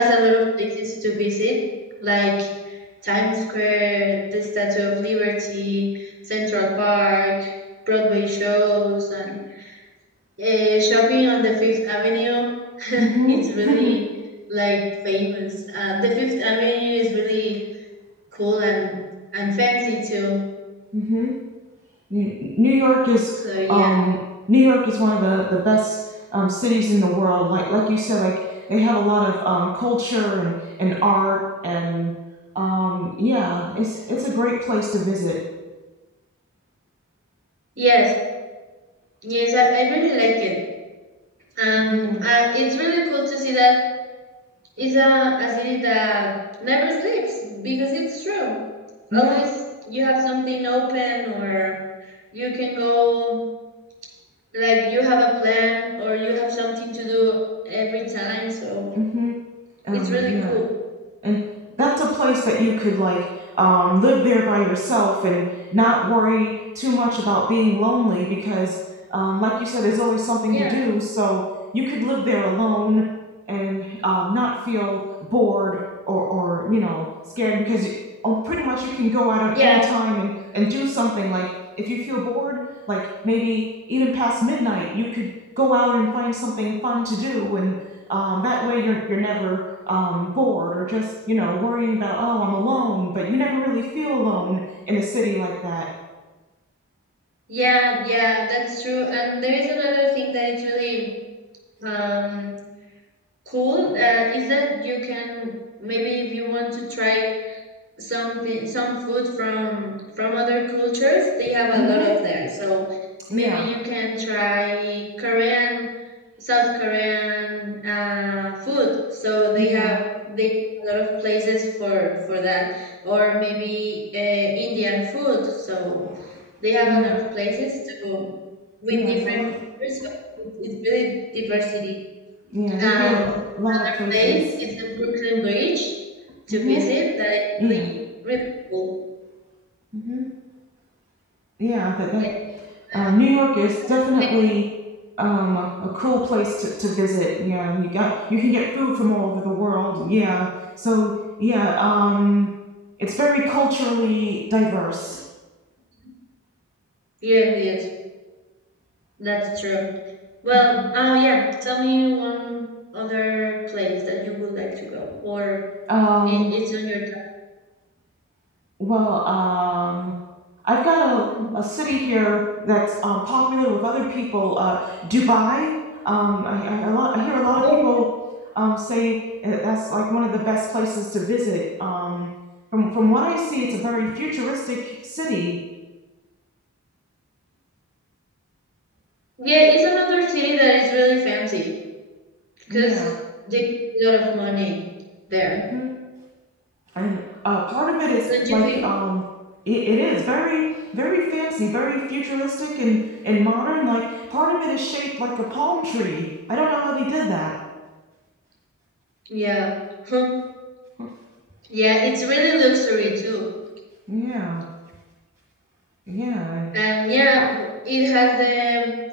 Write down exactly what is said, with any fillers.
a lot of places to visit, like Times Square, the Statue of Liberty, Central Park, Broadway shows, and uh, shopping on the Fifth Avenue. It's Mm-hmm. really like famous. Uh, the Fifth Avenue is really cool and and fancy too. Mm-hmm. New York is So yeah, um, New York is one of the the best um, cities in the world. Like like you said, like they have a lot of um, culture and, and art and um, yeah, it's it's a great place to visit. yes, yes, I, I really like it. Um, Yeah. uh, it's really cool to see that it's a, a city that never sleeps because it's true. Yeah. Always you have something open, or you can go, like you have a plan or you have something to do every time. So Mm-hmm. it's Um, really yeah. cool. And that's a place that you could like um, live there by yourself and not worry too much about being lonely because um, like you said there's always something to Yeah, do, so you could live there alone and um, not feel bored or, or you know scared because you, oh, pretty much you can go out at any yeah, time and, and do something. Like if you feel bored, like maybe even past midnight you could go out and find something fun to do, and um, that way you're, you're never um, bored or just you know worrying about, oh, I'm alone, but you never really feel alone in a city like that. yeah, yeah, that's true. And there is another thing that is really um cool, uh, is that you can, maybe if you want to try something, some food from from other cultures, they have a lot of Mm-hmm. there. So maybe Yeah. you can try Korean, South Korean uh, food. So they Yeah. have they have a lot of places for for that, or maybe uh, Indian food. So they have a lot Yeah. of places to with Yeah. They different have. cultures. So it's, it's really diversity. Yeah. They have And a lot of another place places. is the Brooklyn Bridge to Mm-hmm. visit. That is Yeah. really really cool. Mm-hmm. Yeah. That that Uh, New York is definitely um, a cool place to, to visit. Yeah, you got you can get food from all over the world. Yeah, so yeah, um, it's very culturally diverse. Yes, yes, that's true. Well, oh yeah, tell me one other place that you would like to go, or it, Um, it's on your top. well, um, I've got a, a city here that's um, popular with other people. Uh, Dubai. Um, I, I, a lot, I hear a lot of Oh, people um, say uh, that's like one of the best places to visit. Um, from from what I see, it's a very futuristic city. yeah, it's another city that is really fancy Yeah. because they get a lot of money there. Hmm. And uh, part of it is Don't you like think? um, it, it is very very fancy, very futuristic and, and modern. Like part of it is shaped like a palm tree. I don't know how they did that. Yeah. Yeah, it's really luxury too. Yeah, yeah. And yeah, it has the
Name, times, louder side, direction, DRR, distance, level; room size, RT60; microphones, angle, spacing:
voice 1, 0.0-1.6 2.0-2.5 3.0-7.5 7.9-9.7 10.4-14.0 14.5-17.6 18.3-19.0 19.3-20.4 23.4-23.9 37.8-38.2 39.2-40.6 41.6-43.9 44.8-48.6 49.1-49.5 49.9-51.8 52.3-53.4 54.5-58.9 59.9-60.8 70.5-70.9 79.5-79.9 97.5-101.1 101.8-102.6 103.5-105.5 105.8-107.6 108.0-112.9 113.3-115.9 116.4-120.5 120.8-126.1 126.6-128.4 128.8-129.5 129.8-130.0 130.4-132.0 132.7-133.3 133.7-135.9 136.5-137.4 137.7-138.0 138.2-138.4 138.7-138.9 142.2-142.3 142.9-143.1 157.2-157.9 159.2-159.9 160.4-165.6 166.2-167.2 171.3-171.5 177.6-177.7 189.4-191.7 192.7-193.1 193.5-193.6 193.9-194.8 195.3-195.6 198.3-198.8 209.3-209.8 210.0-210.4 211.7-213.5 216.7-219.0, equal, 50° right, -1 dB, 4.5 m, -21 dB
voice 2, 13.0-14.0 20.9-21.3 22.1-24.2 24.5-32.1 32.5-35.4 41.8-42.2 49.1-49.4 58.9-59.4 59.8-60.6 61.2-61.4 61.8-68.8 69.1-71.4 71.7-73.0 73.5-75.0 75.3-77.1 77.4-77.9 78.2-81.5 81.8-82.6 82.9-83.6 83.9-85.3 85.6-87.7 88.1-89.6 89.9-94.6 94.9-95.9 111.7-112.1 113.3-113.7 119.5-120.0 126.9-127.2 128.9-129.5 132.5-134.4 136.5-136.8 137.6-137.9 139.9-140.3 141.6-142.3 142.9-144.6 145.2-150.5 150.8-152.5 153.0-155.2 160.8-160.9 165.9-166.5 168.8-170.1 170.6-175.7 176.0-178.0 178.5-182.3 182.7-185.6 192.7-193.1 195.7-195.9 196.9-199.2 199.7-207.5 211.0-211.1 214.1-214.6 216.1-216.7, equal, 35° right, -2 dB, 1.5 m, -21 dB
10.5 x 10.5 x 6.2 m, 1.2 s
head